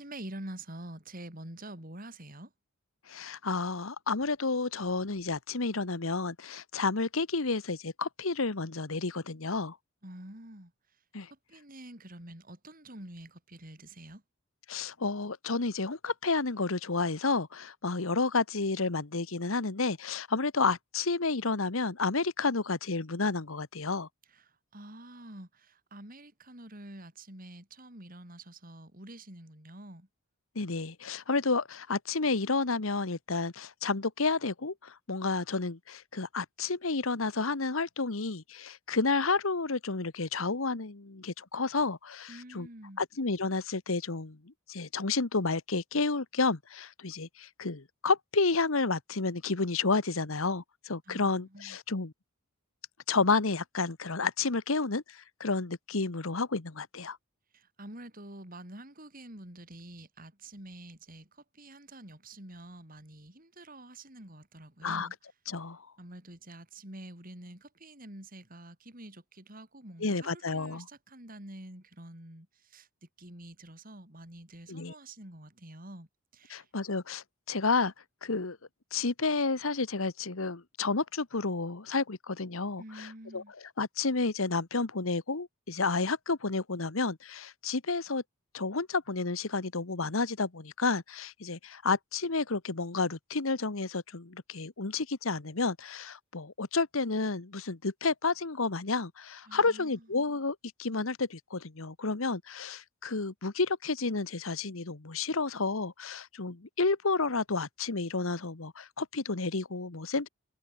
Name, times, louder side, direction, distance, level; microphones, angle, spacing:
voice 1, 0.0-2.5 10.0-10.7 11.3-14.2 24.3-30.1 42.3-43.0 51.1-51.8 57.5-65.1 66.0-76.7 82.8-83.5 99.5-100.1, right 1 dB, 40° right, 5.6 m, -47 dB
voice 2, 3.1-9.8 11.1-11.3 14.7-24.1 30.5-42.7 43.0-52.1 53.1-57.2 64.8-65.1 65.5-65.8 70.0-70.9 74.7-74.9 76.5-77.9 78.2-78.6 78.9-83.1 83.3-83.4 83.8-88.2 88.5-110.3, left 3 dB, 70° left, 1.3 m, -31 dB
head